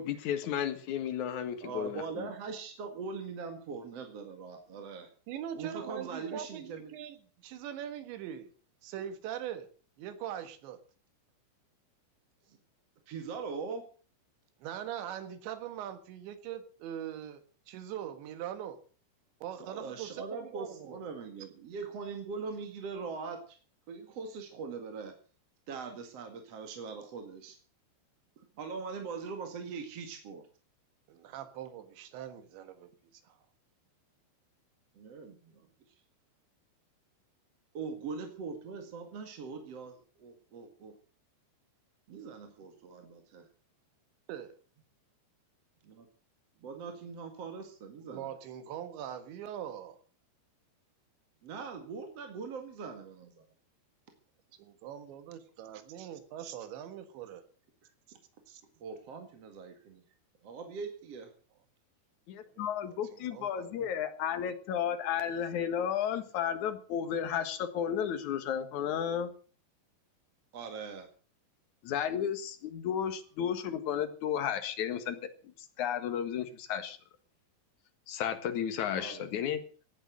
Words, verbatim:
بی تی اس منفی میلان همین که گل نخورد. بالا هشت تا گل میدم تورنر داره راحت. آره اینو چرا خاصی میشی که چیزا نمیگیری؟ سیف تره. یک و هشتاد. پیزا رو؟ نه نه هندیکپ منفی یک چیزو میلانو با اختلاف دو سه تا پاسونه میگه یک و نیم گل رو میگیره راحت. کلی کسش خله بره درد سر به تراشه برای خودش. حالا اومده بازی رو مثلا یک هیچ برد. نه بابا بیشتر میزنه به پیزا. نه او گل پورتو حساب نشد یا او او او میزنه پورتو البته با ناتینگهام فارسته میزنه. ناتینگهام قوی ها. نه برد نه گل رو میزنه به نظر. ناتینگهام داداش قوی نیست پس آدم میخوره. پورتو هم تیم ضعیفی نیست. آقا بیایید دیگه. یه سوال گفتیم بازی الاتحاد الهلال فردا اوور هشتا کورنرش رو روشن کنم. آره ضریب دوش دوشو میکنه دو هشت یعنی مثلا ده دلار بزنیم میشه هشت دلار صد تا دویست و هشتاد یعنی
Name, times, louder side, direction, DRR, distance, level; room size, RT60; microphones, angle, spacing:
voice 1, 0.0-2.3 62.3-69.3 71.8-75.3 75.8-77.0 78.1-79.6, left 9 dB, 55° left, 9 dB, 2.5 m, -33 dB
voice 2, 1.6-5.1 5.5-6.9 12.5-12.6 13.1-13.8 19.6-23.6 23.9-25.1 25.7-27.6 28.6-30.4 35.0-35.5 37.7-40.9 42.1-43.4 45.8-46.1 46.6-48.3 51.4-53.4 58.8-60.0 60.4-61.3 70.5-71.1 79.0-79.3, right 5 dB, 45° right, 5 dB, 2.4 m, -41 dB
voice 3, 5.3-7.2 7.4-8.5 8.8-9.7 10.0-10.8 14.6-17.4 17.7-18.8 19.4-21.0 31.1-32.9 33.3-33.4 44.3-44.5 48.1-50.0 54.6-57.4 58.5-58.6 62.5-63.0 63.3-63.9, right 10 dB, 85° right, 10 dB, 3.9 m, -42 dB
17.0 x 9.5 x 7.6 m, 0.41 s
omnidirectional pair, 5.0 m